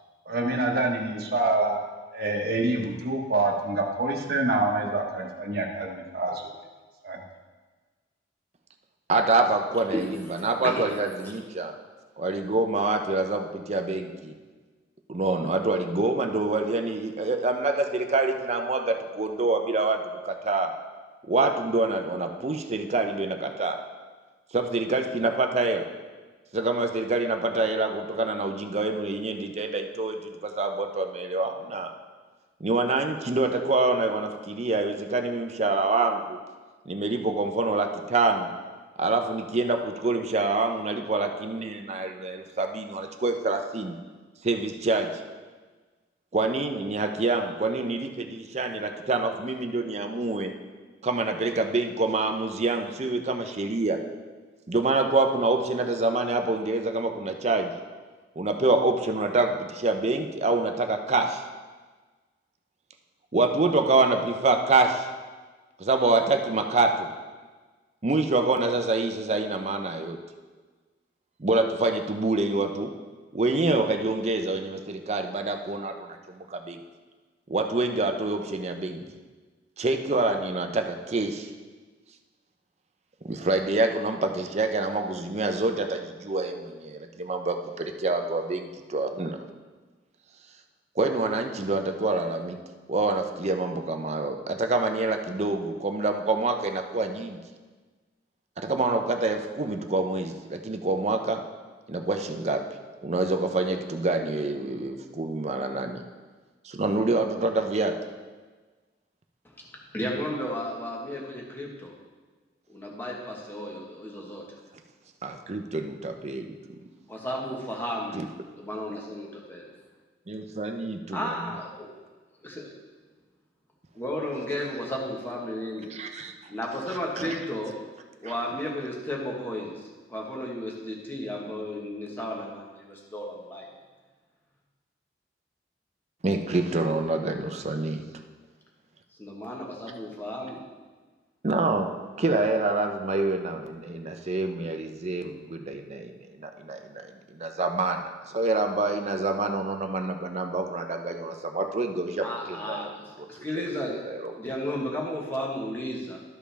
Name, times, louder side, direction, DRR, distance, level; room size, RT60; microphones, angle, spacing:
voice 1, 0.3-1.8 2.1-6.4 7.0-7.2, right 2 dB, 60° right, 2 dB, 1.0 m, -26 dB
voice 2, 9.1-11.7 12.2-14.3 15.1-20.0 20.2-20.7 21.3-23.8 24.5-25.8 26.5-31.9 32.6-36.4 36.9-38.5 39.0-44.0 44.4-45.1 46.3-50.5 51.0-54.0 54.7-57.7 58.4-61.4 63.3-65.1 65.8-67.1 68.0-70.2 71.4-72.9 73.3-76.8 77.5-79.0 79.8-81.5 83.3-89.4 91.0-92.6 92.9-97.4 98.6-101.4 101.9-102.6 103.0-106.0 106.6-107.9 115.2-116.5 118.1-118.2 120.3-121.3 125.9-126.3 127.2-127.3 128.2-128.3 136.2-138.0 141.4-152.9 153.5-154.3, right 2 dB, 40° right, 5 dB, 0.6 m, -26 dB
voice 3, 10.4-10.9 11.2-11.3 109.9-111.9 112.7-114.6 117.1-118.2 118.5-119.7 121.1-121.9 122.4-122.7 123.9-126.0 126.5-127.8 128.2-129.8 130.1-133.7 139.2-140.6 152.2-156.2, left 1 dB, 10° left, -2 dB, 1.2 m, -33 dB
12.5 x 5.2 x 3.4 m, 1.3 s
head